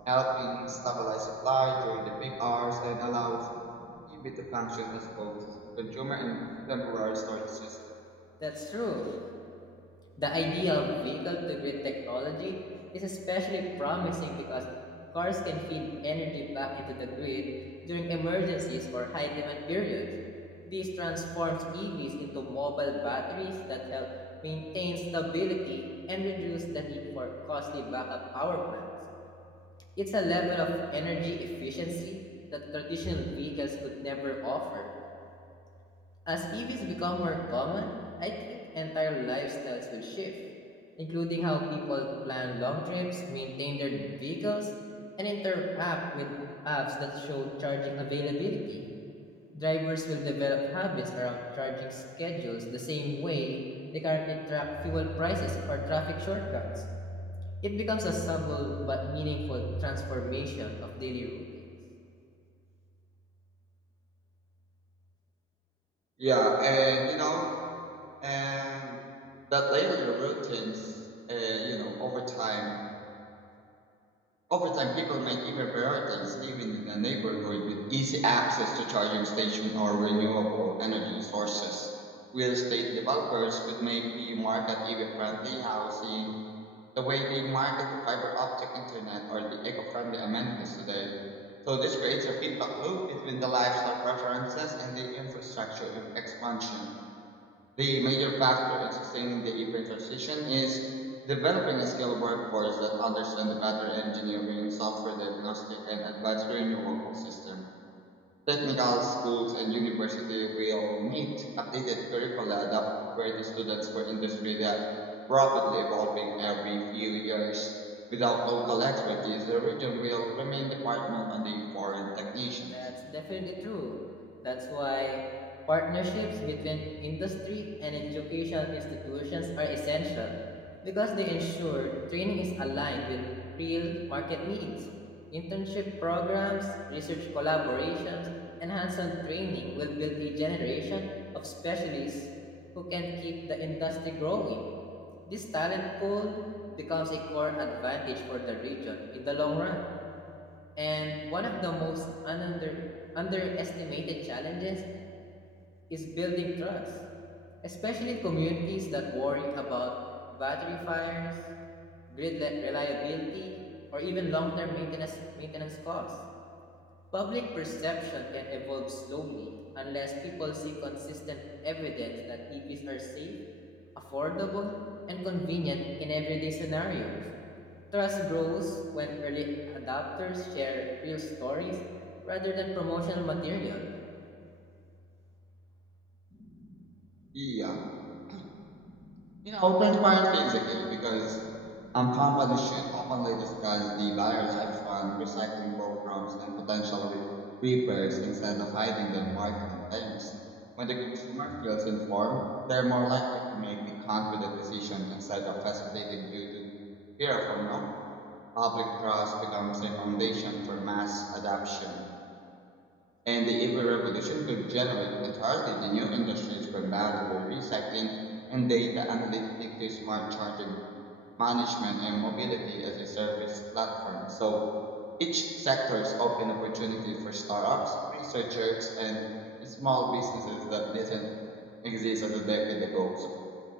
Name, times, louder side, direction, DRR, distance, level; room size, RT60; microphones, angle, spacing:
voice 1, 0.1-3.4 4.1-5.3 5.8-6.4 6.7-7.9 66.2-67.5 68.2-69.0 69.5-70.9 71.3-72.8 74.5-81.9 82.3-86.4 87.0-91.1 91.7-96.9 97.8-100.8 101.3-107.6 108.5-112.8 113.2-114.8 115.3-117.7 118.1-122.8 187.3-187.8 188.3-188.4 189.4-191.4 191.9-197.2 197.6-200.3 200.8-202.4 202.7-206.7 207.2-207.9 208.5-212.0 213.3-218.1 218.5-220.8 221.4-224.6 225.2-229.2 229.6-231.3 231.8-233.3, right 2 dB, 35° right, 1 dB, 1.5 m, -30 dB
voice 2, 3.9-4.4 5.2-5.3 5.8-5.9 8.4-9.2 10.2-12.5 12.9-14.6 15.1-17.5 17.8-20.1 20.7-24.1 24.4-28.9 30.0-32.2 32.5-34.9 36.3-40.3 41.0-44.7 45.2-46.3 46.6-48.9 49.5-53.6 53.9-56.8 57.6-61.4 122.7-123.9 124.4-125.2 125.7-130.3 130.8-134.7 135.3-138.3 138.6-141.0 141.3-142.3 142.7-144.6 145.3-149.8 150.8-152.8 153.1-154.8 155.9-156.8 157.6-159.9 160.3-161.3 162.1-163.6 163.9-166.1 167.1-173.3 174.1-174.7 175.1-177.2 177.9-181.8 182.2-183.9 186.3-186.9 188.5-189.6 191.8-191.9, left 1 dB, 20° left, 1 dB, 1.4 m, -33 dB
15.0 x 6.2 x 4.2 m, 2.6 s
cardioid pair, 90°, 20 cm